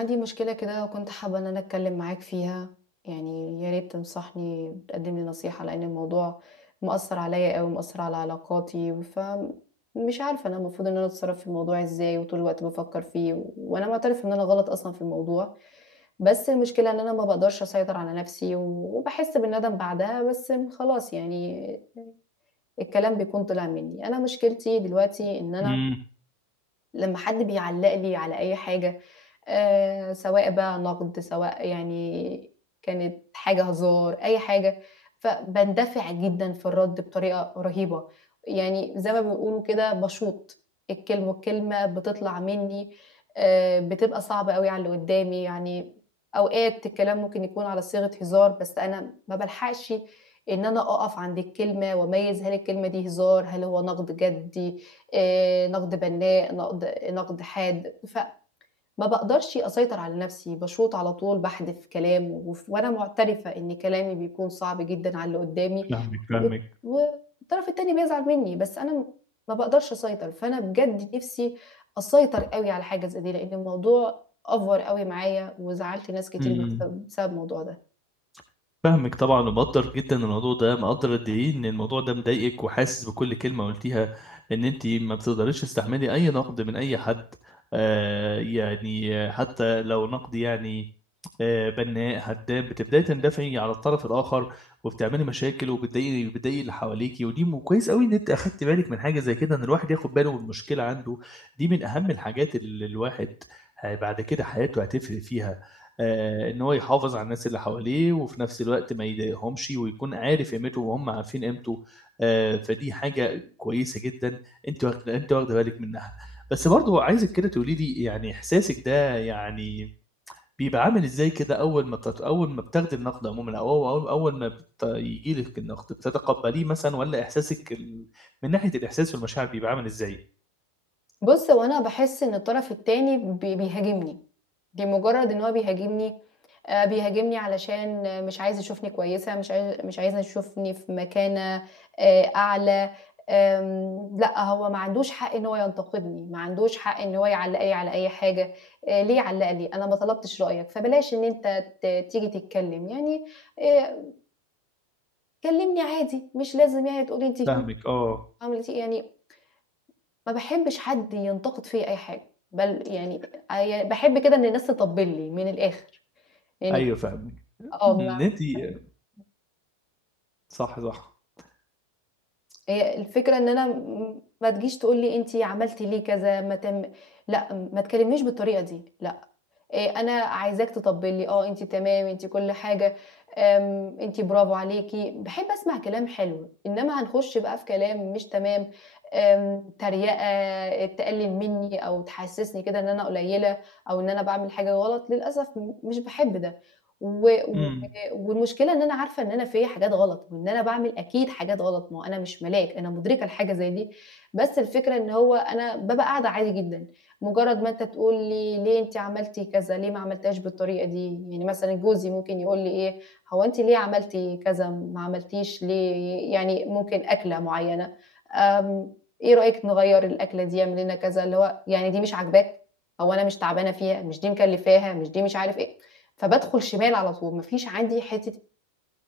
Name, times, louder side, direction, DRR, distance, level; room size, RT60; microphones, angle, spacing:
voice 1, 0.0-2.7 3.0-6.3 6.8-9.5 9.9-15.5 16.2-22.1 22.8-25.8 26.9-28.9 29.5-32.4 32.9-34.7 35.2-38.0 38.5-40.3 41.1-42.8 43.3-45.8 46.3-50.0 50.5-58.3 59.0-65.8 66.4-66.5 66.8-67.2 67.5-69.1 69.5-74.1 74.4-77.8 131.2-134.2 134.7-136.1 136.7-154.1 155.4-157.6 158.4-159.0 160.3-162.2 162.5-163.2 163.5-165.8 166.6-166.8 167.7-168.2 172.7-179.1 179.7-193.6 193.9-196.5 197.0-206.9 207.2-217.9 218.3-218.9 219.2-222.5 223.0-225.7 226.2-228.3, left 2 dB, 25° left, 4 dB, 1.5 m, -25 dB
voice 2, 25.6-26.0 65.9-66.6 76.4-76.8 78.8-90.8 91.4-119.9 120.3-124.5 124.8-130.2 157.5-158.2 166.7-168.8 170.5-171.1 197.5-197.9, left 1 dB, 5° left, 5 dB, 0.8 m, -26 dB
16.5 x 6.4 x 2.3 m, 0.37 s
figure-of-eight pair, 90°, 0 cm